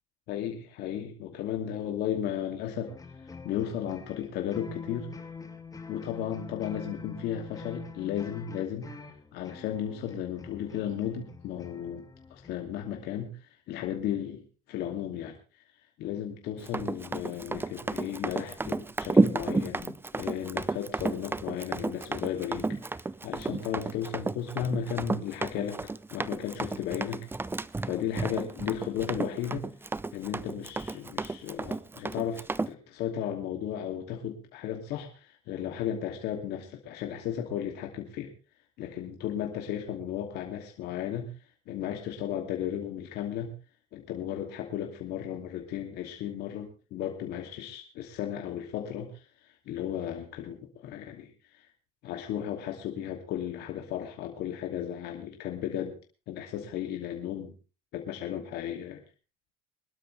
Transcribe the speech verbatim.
حقيقي حقيقي. وكمان ده والله مع الأسف بيوصل عن طريق تجارب كتير. وطبعا طبعا لازم يكون فيها فشل، لازم لازم، علشان يوصل زي ما بتقولي كده النضج. ما هو أصلا مهما كان الحاجات دي في العموم يعني لازم توصل لكده إيه مراحل فشل معينة، إيه إنك خدت صدمات معينة من ناس قريبة ليك علشان تعرف توصل. بص مهما كان اللي حكالك، مهما كان شفت بعينك، فدي الحاجة دي الخبرات الوحيدة إن أنت مش مش مش هتعرف تسيطر على الموضوع أو تاخد حاجات صح غير لو حاجة أنت عشتها بنفسك، عشان إحساسك هو اللي يتحكم فيها. لكن طول ما أنت شايفها من واقع ناس معينة ما عشتش طبعا تجاربهم الكاملة، أنت مجرد حكولك في مرة مرتين عشرين مرة، برضه ما عشتش السنة أو الفترة اللي هو كانوا يعني عاشوها وحسوا بيها بكل حاجة فرحة كل حاجة زعل، كان بجد كان إحساس حقيقي لأنهم كانت مشاعرهم حقيقية يعني.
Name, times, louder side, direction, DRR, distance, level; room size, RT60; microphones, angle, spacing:
voice 1, 0.3-2.9 3.4-5.1 5.9-8.9 9.3-12.0 12.3-13.3 13.7-15.4 16.0-22.7 23.2-27.2 27.8-29.7 30.1-38.3 38.8-41.3 41.7-43.5 43.9-49.1 49.7-51.3 52.0-56.0 56.3-57.5 57.9-59.0, left 9 dB, 70° left, 2 dB, 2.7 m, -34 dB
sound 1, 2.9-13.0, left 5 dB, 20° left, 2.7 m, -45 dB
Run, 16.6-32.7, right 3 dB, 15° right, 0.6 m, -31 dB
23.0 x 12.0 x 3.4 m, 0.33 s
supercardioid pair, 95°, 18 cm